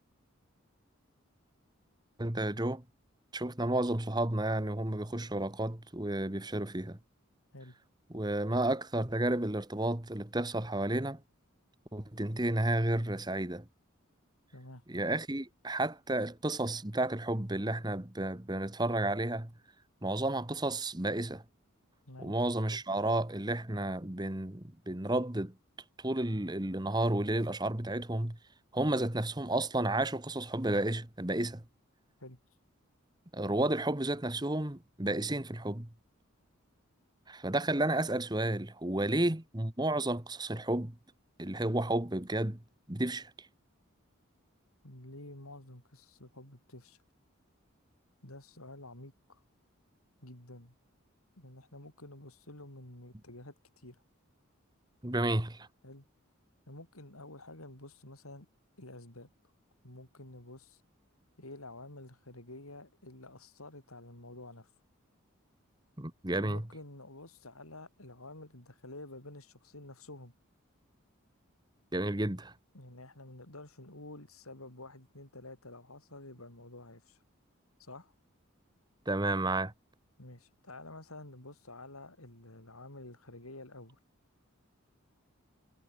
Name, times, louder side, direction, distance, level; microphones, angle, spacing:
voice 1, 2.2-2.8 3.3-7.0 8.1-11.2 11.9-13.6 14.9-19.5 20.0-21.4 22.2-25.5 26.0-28.4 28.7-31.6 33.3-35.9 37.3-41.0 41.4-42.6 42.9-43.5 55.0-55.7 66.0-66.6 71.9-72.5 79.0-79.7, right 1 dB, 20° right, 1.3 m, -32 dB
voice 2, 14.5-14.8 22.1-22.3 32.2-32.4 44.8-47.0 48.2-49.4 50.2-50.7 51.4-54.0 55.8-56.0 56.7-58.5 58.8-59.3 59.8-60.8 61.4-64.7 66.3-70.3 72.7-77.2 77.8-78.1 80.2-84.0, left 2 dB, 90° left, 6.5 m, -49 dB
head